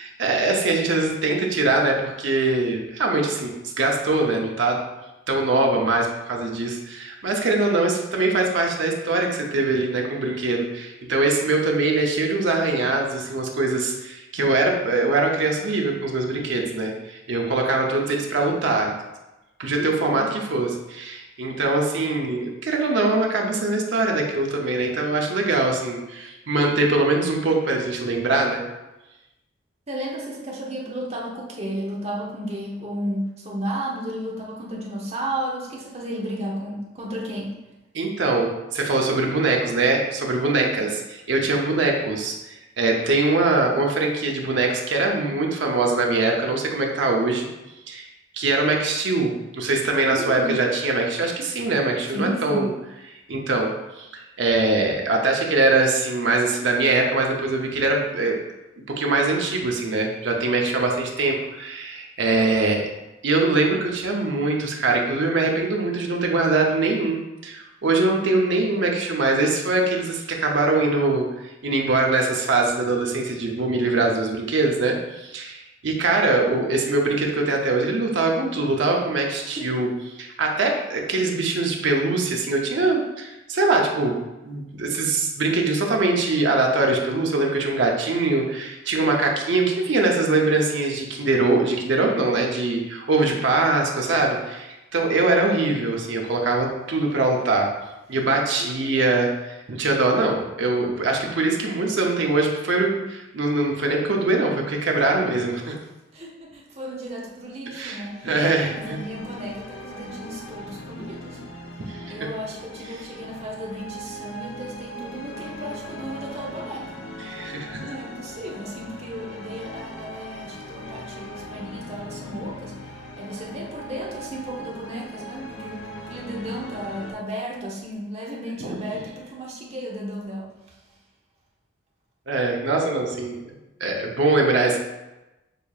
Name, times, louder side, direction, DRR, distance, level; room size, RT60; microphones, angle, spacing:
voice 1, 0.0-4.8 5.3-18.9 19.6-28.6 37.9-40.9 41.3-47.5 47.9-48.1 48.3-52.7 53.1-53.7 53.9-58.4 58.9-62.8 63.2-71.3 71.6-79.9 80.2-84.2 84.4-97.7 98.1-105.8 107.7-109.0 111.9-112.3 117.2-117.9 128.6-128.8 132.3-134.8, right 3 dB, 70° right, 1 dB, 0.7 m, -22 dB
voice 2, 19.8-20.3 29.9-37.6 40.5-40.8 50.1-50.6 52.1-52.7 79.6-79.7 98.6-98.7 106.1-108.3 108.6-111.4 112.1-117.1 117.8-130.8, equal, 35° right, -3 dB, 0.8 m, -33 dB
sound 1, 107.8-127.1, equal, 70° left, 0.6 m, -39 dB
6.5 x 2.7 x 2.4 m, 1.0 s
head